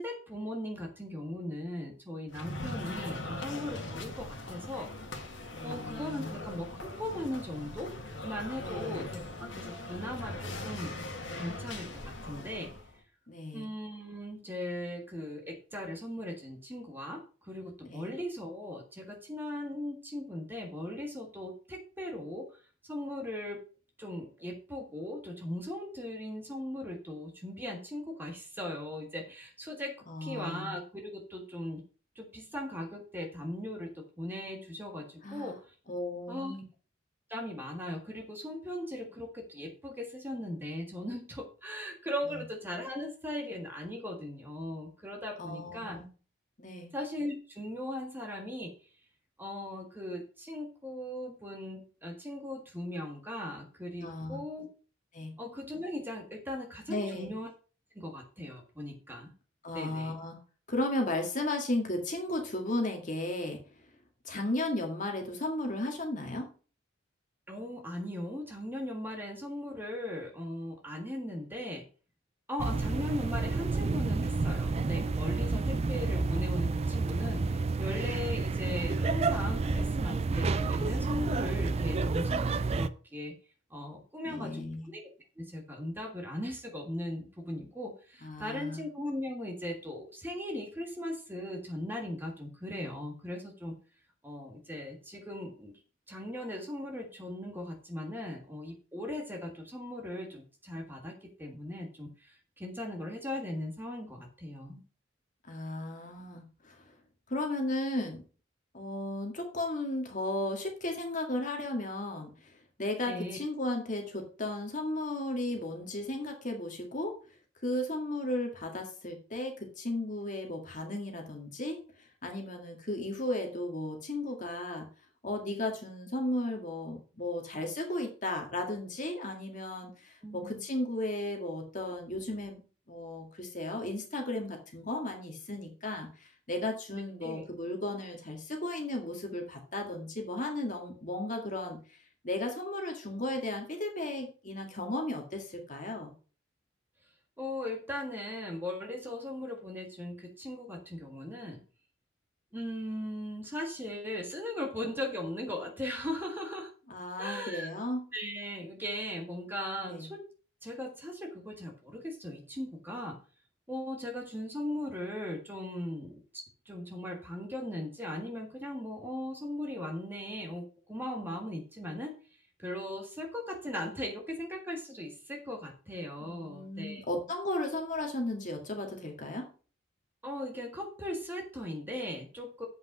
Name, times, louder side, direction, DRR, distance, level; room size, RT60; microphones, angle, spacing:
voice 1, 0.0-4.9 5.6-7.9 8.2-10.9 11.3-12.7 13.5-22.5 22.9-23.6 24.0-31.8 32.1-35.7 36.3-36.5 37.3-46.0 46.9-48.7 49.4-54.7 55.4-57.5 57.9-59.3 59.7-60.2 67.5-71.8 72.5-83.3 83.7-85.0 85.4-93.7 94.2-95.8 96.1-104.8 113.1-113.4 130.2-130.6 136.9-137.4 147.4-151.6 152.5-156.7 157.2-157.8 158.1-160.2 160.6-163.2 163.7-172.1 172.6-177.2 180.2-182.7, left 1 dB, 10° right, 2 dB, 1.7 m, -38 dB
sound 1, 2.3-12.9, left 2 dB, 70° left, 1.8 m, -40 dB
voice 2, 5.5-6.4 8.6-9.0 13.3-13.7 17.8-18.1 30.1-30.7 35.2-35.5 35.9-36.6 42.3-42.4 45.4-46.1 46.6-46.9 54.0-54.4 55.1-55.3 56.9-57.3 59.6-60.4 60.7-63.6 64.2-66.5 72.7-73.1 84.3-84.9 88.2-88.8 105.5-106.9 107.3-108.2 108.7-117.2 117.6-124.9 125.2-132.6 132.9-146.1 156.9-158.0 159.9-160.1 176.2-179.5, left 1 dB, 40° left, 3 dB, 2.0 m, -35 dB
sound 2, 72.6-82.9, right 3 dB, 35° right, 0.4 m, -30 dB
8.1 x 5.4 x 6.1 m, 0.37 s
head